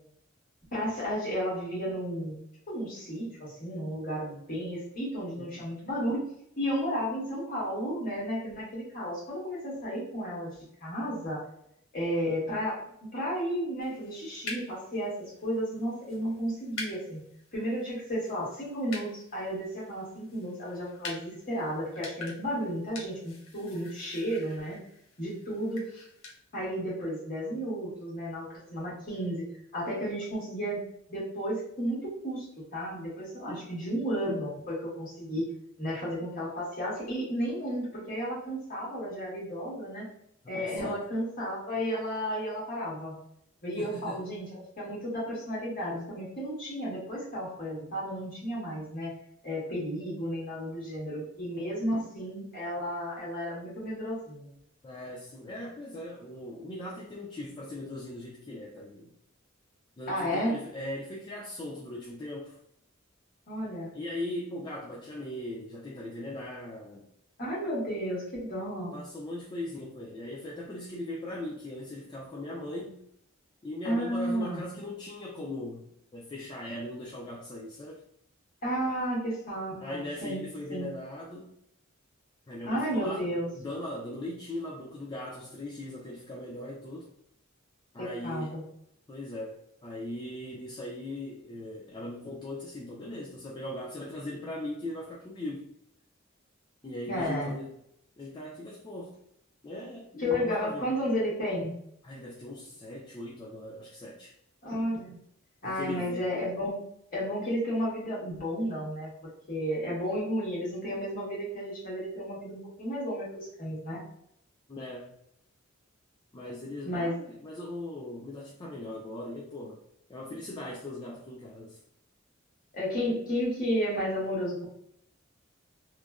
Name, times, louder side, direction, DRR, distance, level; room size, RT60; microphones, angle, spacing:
voice 1, 0.7-2.4 2.7-6.2 6.6-10.5 10.8-11.4 11.9-17.2 17.5-24.8 25.2-26.0 26.5-29.5 29.7-30.8 31.1-35.5 35.8-40.1 40.5-43.2 43.6-49.1 49.4-54.5 60.1-60.5 63.5-63.9 67.4-69.0 73.8-74.6 78.6-80.9 82.7-83.5 88.0-88.6 97.1-97.5 100.2-101.7 104.6-105.2 105.6-106.7 107.1-114.0 116.8-117.1 122.7-124.7, equal, 45° left, -6 dB, 1.3 m, -33 dB
sound 1, 13.8-26.4, left 3 dB, 90° left, 0.8 m, -46 dB
voice 2, 40.4-41.0 43.8-44.3 54.8-59.1 60.0-62.6 63.9-67.1 68.9-73.0 73.6-78.0 79.8-81.5 82.5-83.3 83.5-87.1 87.9-88.6 89.1-95.7 96.8-97.7 98.2-99.2 99.6-100.9 102.0-104.3 105.6-106.2 114.7-115.1 116.3-119.8 120.1-121.8, left 1 dB, 20° left, -3 dB, 0.3 m, -39 dB
3.0 x 2.1 x 2.3 m, 0.73 s
head